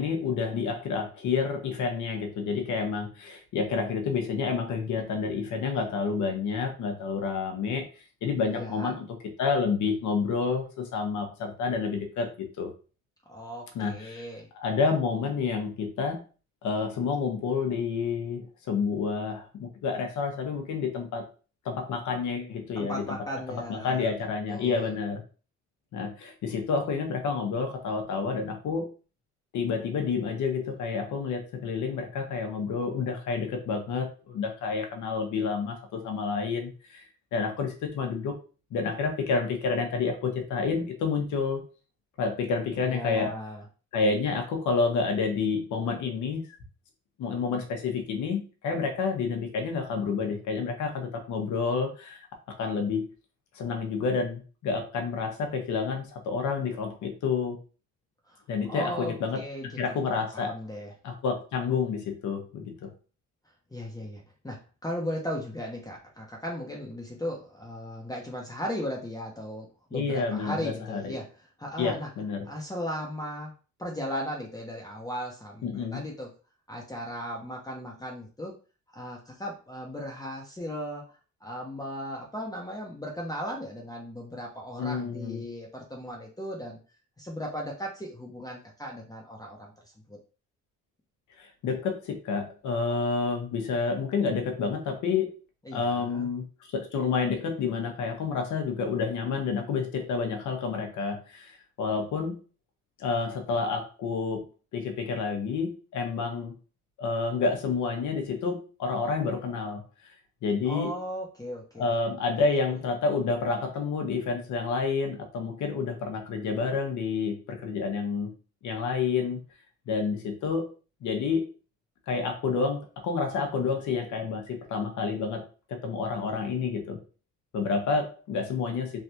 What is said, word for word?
Ini udah di akhir-akhir event-nya gitu. Jadi kayak emang di akhir-akhir itu biasanya emang kegiatan dari event-nya nggak terlalu banyak, nggak terlalu rame. Jadi banyak momen Ya. untuk kita lebih ngobrol sesama peserta dan lebih dekat gitu. Nah, Oke. ada momen yang kita, eee, semua ngumpul di sebuah mungkin nggak restoran, tapi mungkin di tempat tempat makannya gitu ya, Tempat di tempat makannya, tempat makan di acaranya iya betul. bener. Nah, di situ aku ingat mereka ngobrol, ketawa-tawa, dan aku tiba-tiba diem aja gitu, kayak aku ngelihat sekeliling mereka kayak ngobrol, udah kayak deket banget, udah kayak kenal lebih lama satu sama lain, dan aku di situ cuma duduk, dan akhirnya pikiran-pikiran yang tadi aku ceritain itu muncul. Kayak pikiran-pikiran yang kayak, Ya. kayaknya aku kalau nggak ada di momen ini, momen-momen spesifik ini, kayaknya mereka dinamikanya nggak akan berubah deh. Kayaknya mereka akan tetap ngobrol, akan lebih senang juga dan nggak akan merasa kehilangan satu orang di kelompok itu. Dan itu yang aku inget banget, Oke, akhirnya jadi aku ngerasa paham deh. aku canggung di situ, begitu. Iya iya iya. Nah, kalau boleh tahu juga nih Kak, Kakak kan mungkin di situ, eee, nggak cuman sehari berarti ya atau Iya beberapa bener, hari nggak gitu? sehari. Iya, heeh. Iya, Nah, bener. eee, selama perjalanan itu ya dari awal sampai tadi Mhm. tuh acara makan-makan itu, eee, Kakak, eee, berhasil, eee, me apa namanya, berkenalan nggak dengan beberapa orang Mmm. di pertemuan itu dan seberapa dekat sih hubungan Kakak dengan orang-orang tersebut? Deket sih, Kak, eee, bisa mungkin nggak deket banget tapi, Iya. mmm, se cu lumayan deket di mana kayak aku merasa juga udah nyaman dan aku bisa cerita banyak hal ke mereka. Walaupun, eee, setelah aku pikir-pikir lagi, emang, eee, nggak semuanya di situ orang-orang yang baru kenal. Jadi, Oke oke. eee, ada yang ternyata udah pernah ketemu di events yang lain, atau mungkin udah pernah kerja bareng di pekerjaan yang yang lain, dan di situ jadi kayak aku doang aku ngerasa aku doang sih yang kayak masih pertama kali banget ketemu orang-orang ini gitu. Beberapa nggak semuanya sih.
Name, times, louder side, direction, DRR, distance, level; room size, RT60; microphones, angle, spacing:
voice 1, 0.0-7.9 8.2-9.0 9.4-12.7 13.7-14.3 14.5-16.2 16.6-21.3 21.6-23.0 23.7-25.2 25.9-28.9 29.5-38.3 38.7-41.6 42.2-43.3 43.9-46.6 47.2-53.1 53.5-57.6 58.5-59.4 59.8-60.5 61.0-62.9 69.9-71.1 71.8-72.5 75.6-76.0 84.8-85.4 91.4-95.4 95.7-102.4 103.0-106.6 107.0-110.1 110.4-110.9 111.8-118.3 118.6-119.4 119.9-120.7 121.0-121.5 122.1-127.0 127.5-129.0, left 5 dB, 75° left, 4 dB, 0.9 m, -29 dB
voice 2, 8.5-9.0 13.3-14.5 22.7-24.2 24.5-25.0 42.8-43.6 58.3-58.4 58.7-59.8 60.1-60.9 63.7-72.1 72.5-73.5 73.8-76.3 76.7-78.6 78.9-81.1 81.4-86.8 87.2-89.7 90.1-90.2 95.6-96.3 110.7-112.1 112.7-112.8, equal, 10° left, -2 dB, 0.8 m, -37 dB
3.3 x 2.4 x 2.8 m, 0.35 s
cardioid pair, 90°, 30 cm